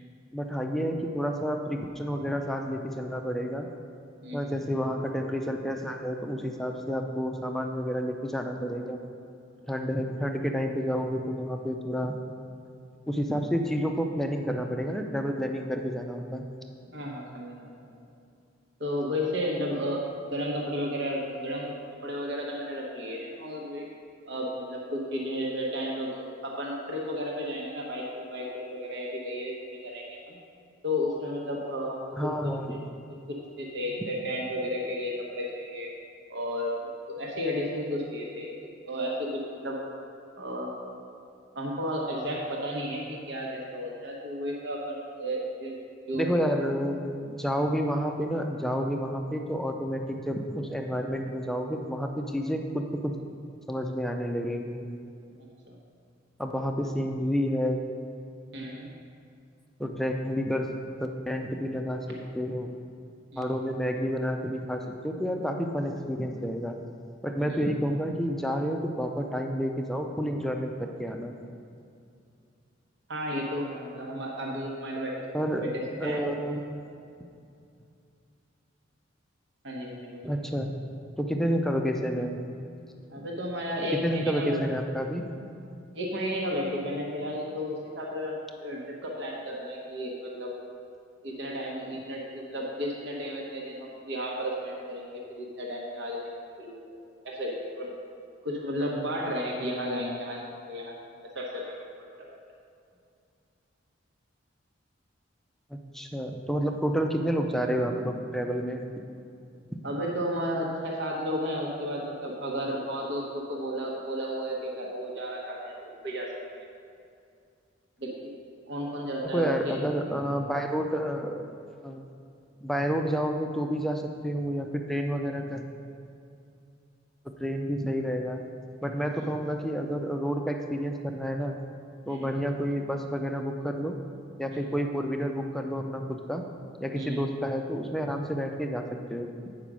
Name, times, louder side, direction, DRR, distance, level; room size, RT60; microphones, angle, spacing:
voice 1, 0.3-3.7 4.3-9.0 9.7-12.1 13.1-16.4 32.2-32.7 46.1-53.1 53.7-54.9 56.4-57.8 59.8-60.7 61.0-62.7 63.4-66.8 67.2-71.4 75.3-76.9 80.2-80.7 81.2-82.4 84.0-85.2 105.7-108.8 119.3-121.5 121.8-122.0 122.6-125.6 127.2-128.4 128.8-131.6 132.1-134.0 134.4-136.4 136.8-139.3, equal, ahead, 3 dB, 0.5 m, -30 dB
voice 2, 16.9-18.0 18.8-21.8 22.0-23.8 24.3-30.4 30.8-32.8 33.3-35.9 36.3-38.6 38.8-39.8 40.3-40.7 41.5-45.8 46.1-46.3 55.7-55.8 58.5-58.9 63.3-63.5 67.4-67.6 73.1-76.3 79.6-80.3 83.1-84.6 85.9-90.5 91.2-96.3 96.6-96.8 97.2-97.9 98.4-101.0 101.3-101.7 102.1-102.3 109.8-116.6 118.0-118.1 118.7-119.8 132.1-132.3 134.5-134.6 137.0-137.2, equal, 60° right, -2 dB, 1.1 m, -33 dB
8.5 x 5.1 x 6.1 m, 2.5 s
head